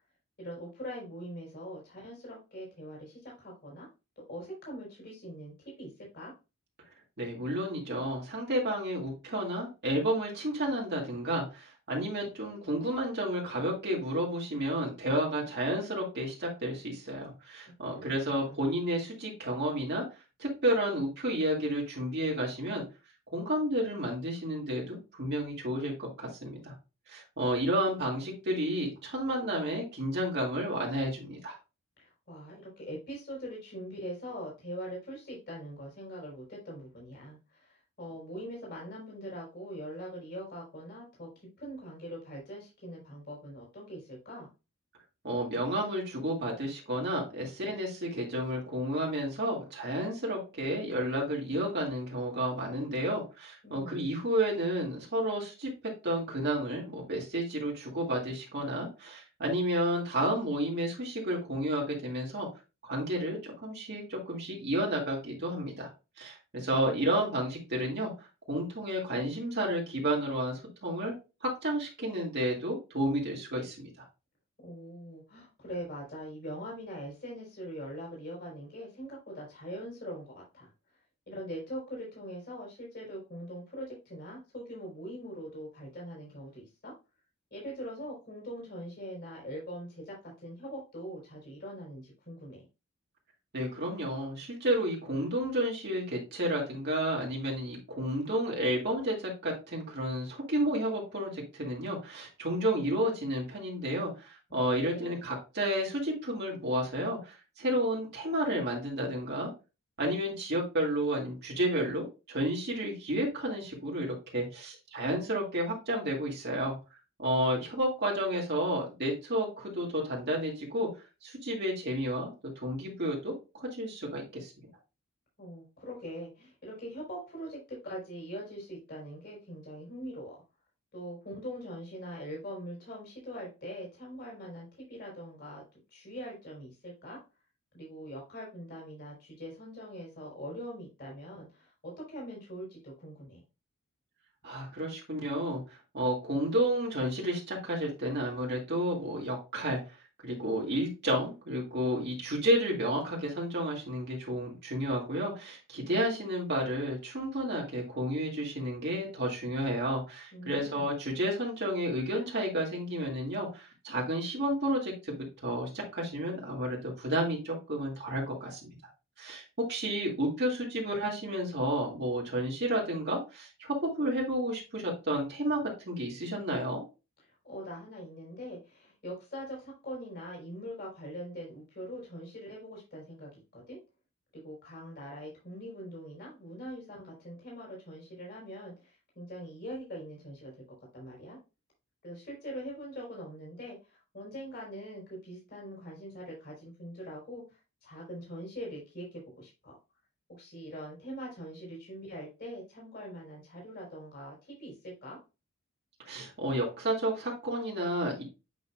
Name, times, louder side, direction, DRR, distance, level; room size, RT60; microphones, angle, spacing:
voice 1, 0.4-3.9 4.2-6.3 17.7-18.0 18.3-18.6 32.0-41.3 41.6-44.5 53.6-54.0 74.6-80.7 81.3-86.9 87.5-92.6 104.8-105.2 125.4-130.4 130.9-135.6 135.9-137.2 137.7-143.4 160.3-160.9 177.3-183.8 184.3-190.5 190.9-191.4 192.0-199.8 200.3-205.2, equal, 50° left, -2 dB, 3.7 m, -43 dB
voice 2, 7.2-20.0 20.4-22.8 23.3-26.7 27.1-31.6 45.2-55.7 56.0-62.5 62.8-65.9 66.2-71.1 71.4-73.9 93.5-109.5 110.0-116.8 117.2-120.9 121.2-124.5 144.4-150.0 150.2-168.6 169.2-176.8 206.0-208.2, equal, 50° right, -2 dB, 2.1 m, -31 dB
8.3 x 5.4 x 2.3 m, 0.28 s
head